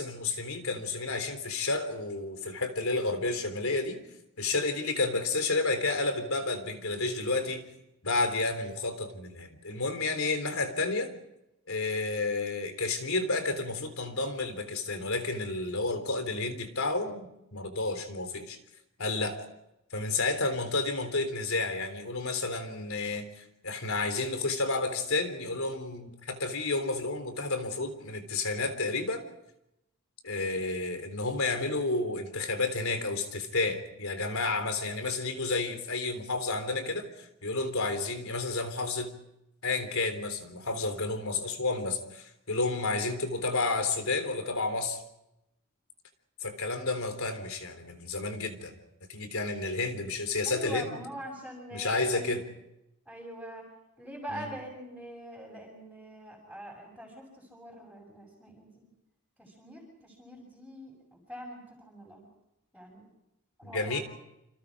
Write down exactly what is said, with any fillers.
المسلمين كان المسلمين عايشين في الشرق وفي الحته اللي هي الغربيه الشماليه دي. الشرق دي اللي كان باكستان الشرقيه، بعد كده قلبت بقى بقت بنجلاديش دلوقتي بعد يعني مخطط من الهند. المهم يعني ايه الناحيه الثانيه آه كشمير بقى كانت المفروض تنضم لباكستان، ولكن اللي هو القائد الهندي بتاعهم مرضاش موافقش، قال لا. فمن ساعتها المنطقه دي منطقه نزاع. يعني يقولوا مثلا آه احنا عايزين نخش تبع باكستان، يقول لهم حتى في هم في الامم المتحده المفروض من التسعينات تقريبا آه ان هم يعملوا انتخابات هناك او استفتاء يا جماعه، مثلا يعني مثلا يجوا زي في اي محافظه عندنا كده يقولوا انتوا عايزين يعني مثلا زي محافظه ايا كان، مثلا محافظه في جنوب مصر اسوان مثلا، يقول لهم عايزين تبقوا تبع السودان ولا تبع مصر. فالكلام ده ما طعمش يعني من زمان جدا، نتيجه يعني ان الهند مش سياسات ايوه، ما الهند هو عشان مش عايزه كده. ايوه. ليه بقى؟ مم. لان لان آه، انت شفت صور ال- اسمها ايه دي، كشمير كشمير دي فعلا قطعة من الارض يعني، رائعة. جميل.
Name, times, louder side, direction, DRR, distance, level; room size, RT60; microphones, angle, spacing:
voice 1, 0.0-4.0 4.4-7.6 8.0-11.1 11.7-18.6 19.0-19.4 19.9-29.2 30.2-39.1 39.6-45.0 46.4-48.8 49.1-51.0 51.7-52.5 54.3-54.5 63.6-64.0, left 3 dB, 75° left, 8 dB, 3.7 m, -31 dB
voice 2, 50.5-52.4 53.1-53.6 54.0-57.2 57.5-58.9 59.4-62.3 62.7-63.0 63.6-64.0, equal, ahead, -5 dB, 6.5 m, -43 dB
29.0 x 27.0 x 5.0 m, 0.87 s
head